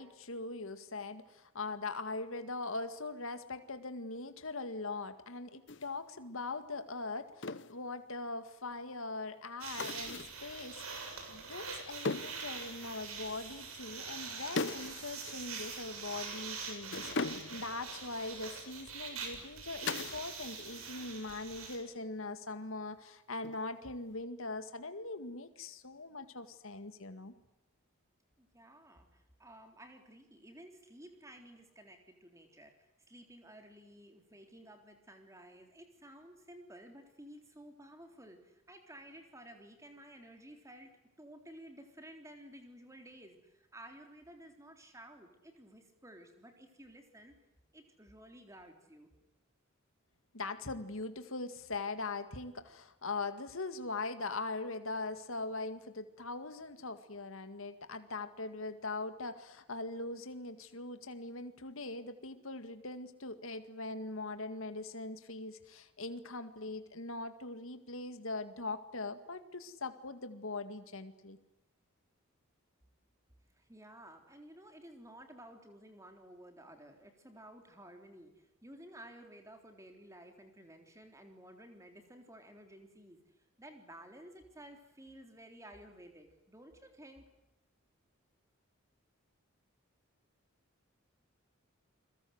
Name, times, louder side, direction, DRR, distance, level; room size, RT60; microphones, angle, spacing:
voice 1, 0.0-27.3 50.3-71.4, left 3 dB, 70° left, 9 dB, 2.0 m, -41 dB
sound 1, 5.7-5.9 7.4-7.8 9.8-10.4 12.1-12.5 14.6-15.0 15.3-15.4 16.9-17.7 19.9-20.3 20.6-21.1 23.4-23.9, left 3 dB, 55° left, 0.9 m, -38 dB
sound 2, 9.6-21.8, right 5 dB, 80° right, 7.4 m, -44 dB
voice 2, 28.4-47.4 47.7-49.1 73.5-83.2 83.6-87.3, right 1 dB, 15° right, 5 dB, 3.7 m, -54 dB
29.5 x 22.5 x 8.0 m, 0.93 s
head